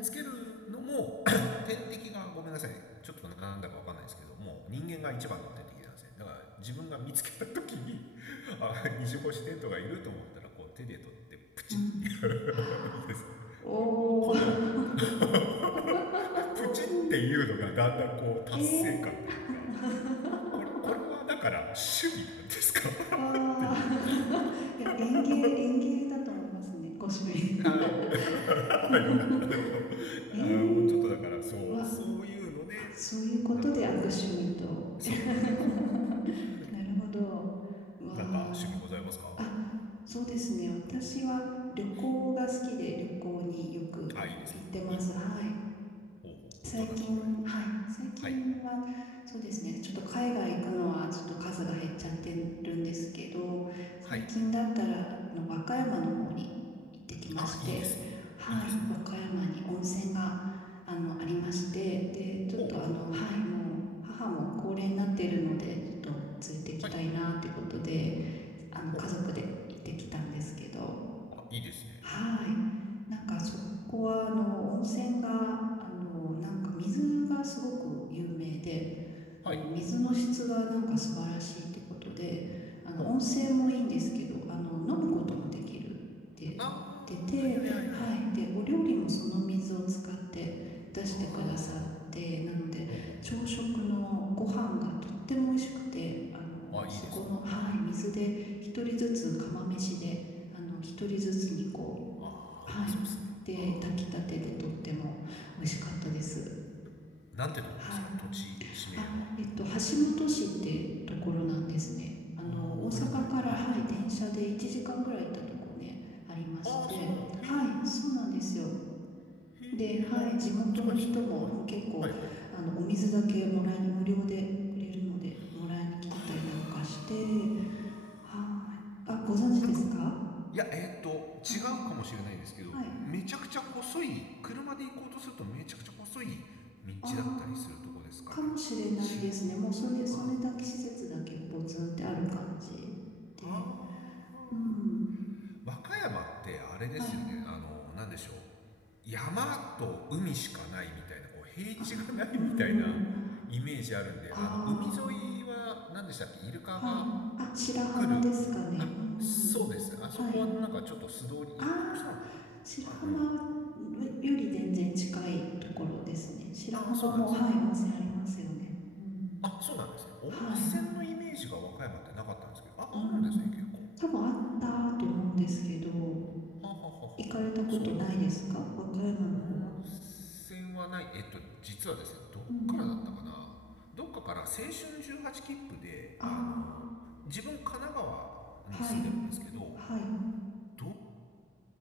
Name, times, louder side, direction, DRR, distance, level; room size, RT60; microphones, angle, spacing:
voice 1, 0.0-11.1 11.7-13.2 13.5-13.6 14.2-14.6 15.0-19.7 20.5-24.3 24.8-25.5 26.3-26.4 27.6-32.9 33.5-33.9 35.0-35.3 35.7-35.8 36.3-36.7 38.1-39.4 42.0-42.1 44.1-44.5 44.9-45.0 46.2-47.3 48.2-48.4 54.0-54.2 57.4-58.1 58.5-58.8 62.6-62.7 66.8-67.0 68.9-69.2 71.5-71.9 79.4-79.6 83.0-83.1 86.6-88.1 91.1-92.0 92.9-93.4 96.7-97.2 102.2-103.1 103.5-103.9 107.3-109.3 112.4-113.6 116.6-118.0 119.6-120.4 120.8-121.1 121.4-121.5 122.0-122.3 125.3-125.8 126.1-128.4 129.6-129.7 130.5-138.5 139.0-139.3 140.1-140.4 143.4-144.7 145.4-148.4 149.0-153.0 153.3-157.1 158.0-158.3 158.8-158.9 159.2-162.3 162.8-163.3 166.7-167.2 169.4-173.5 173.7-173.9 176.6-177.3 177.7-177.9 179.3-183.5 183.9-186.9 187.2-188.3 188.7-189.8 190.8-190.9, left 3 dB, 85° left, 7 dB, 1.2 m, -37 dB
voice 2, 12.6-12.9 13.6-14.5 14.8-15.1 15.9-17.2 18.5-19.2 19.5-20.9 23.2-28.4 28.9-29.7 30.0-31.2 31.7-31.8 32.8-37.5 38.0-38.7 39.4-39.5 40.1-44.1 44.5-45.5 46.6-47.7 48.0-56.5 57.2-69.4 69.8-71.0 72.0-72.6 73.1-73.6 73.9-78.8 79.1-81.7 82.0-85.9 86.4-86.6 87.1-91.8 92.1-96.8 97.1-100.2 100.5-101.9 102.7-103.1 103.5-106.4 107.8-108.1 108.6-112.1 112.4-116.0 116.3-117.1 117.4-118.7 119.7-122.1 122.5-124.4 124.7-126.0 126.3-128.0 128.2-128.8 129.1-130.1 131.5-131.6 132.7-132.9 137.0-138.0 138.3-142.9 143.4-143.6 144.5-145.1 147.0-147.2 151.8-152.0 152.3-153.0 154.3-155.0 156.8-157.0 157.4-159.5 160.1-160.4 161.6-165.4 165.8-168.7 169.0-169.4 170.3-170.7 172.9-173.4 174.0-176.2 177.3-179.7 182.5-182.7 186.2-186.8 188.7-189.1 189.8-190.1, equal, 35° left, 0 dB, 3.7 m, -33 dB
25.0 x 14.0 x 8.9 m, 2.2 s
head